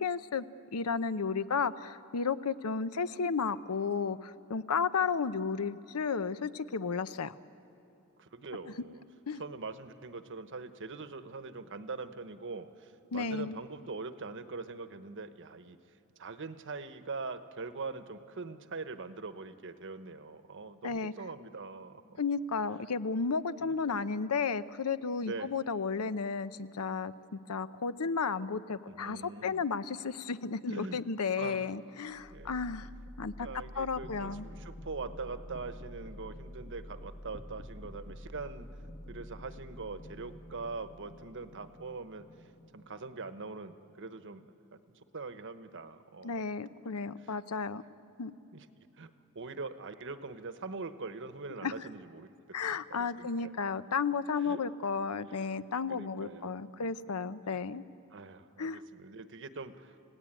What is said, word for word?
치킨숲이라는 요리가 이렇게 좀 세심하고 좀 까다로운 요리일 줄 솔직히 몰랐어요. 그러게요. 처음에 말씀 주신 것처럼 사실 재료도 좀 상당히 좀 간단한 편이고 만드는 네. 방법도 어렵지 않을 거라 생각했는데 야 이 작은 차이가 결과는 좀 큰 차이를 만들어 버리게 되었네요. 어 너무 예. 속상합니다. 그니까요. 이게 못 먹을 정도는 아닌데 그래도 네. 이거보다 원래는 진짜, 진짜 거짓말 안 보태고 다섯 배는 음. 맛있을 수 있는 요리인데 아 네. 아 그러니까 이게 그 그 슈 안타깝더라고요. 슈퍼 왔다 갔다 하시는 거 힘든데 가 왔다 갔다 하신 거 그다음에 시간 들여서 하신 거 재료값 뭐 등등 다 포함하면 참 가성비 안 나오는 그래도 좀 약간 좀 속상하긴 합니다. 어. 네. 그래요. 맞아요. 음. 오히려 '아 이럴 거면 그냥 사 먹을 걸.' 이런 후회는 안 하셨는지 모르겠어요. 아 그니까요. '딴 거 사 먹을 걸.' 네. '딴 거 먹을 걸.' 그러니까요. 그랬어요. 네. 아유 알겠습니다. 이제 되게 좀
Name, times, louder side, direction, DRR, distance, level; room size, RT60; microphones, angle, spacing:
voice 1, 0.0-0.4 0.7-7.3 9.3-9.4 13.1-13.6 20.8-21.1 22.2-27.1 27.5-32.9 33.2-33.5 33.8-34.5 46.2-47.8 48.2-48.3 51.6-51.7 52.5-57.8 58.6-58.8, left 5 dB, 80° left, 14 dB, 0.7 m, -33 dB
voice 2, 8.2-9.0 9.4-15.8 16.2-22.2 23.6-24.0 25.2-25.5 28.9-29.6 30.7-31.0 31.4-31.7 32.3-32.5 33.4-38.7 39.1-42.2 42.7-44.4 45.1-46.4 46.9-47.0 47.2-47.3 48.5-49.1 49.3-52.3 52.9-53.5 54.4-54.6 55.3-55.5 55.9-56.5 57.5-57.6 58.1-60.0, right 3 dB, 60° right, 11 dB, 1.1 m, -42 dB
sound 1, 32.1-44.0, equal, 45° left, 1.6 m, -48 dB
30.0 x 17.0 x 9.0 m, 2.7 s
head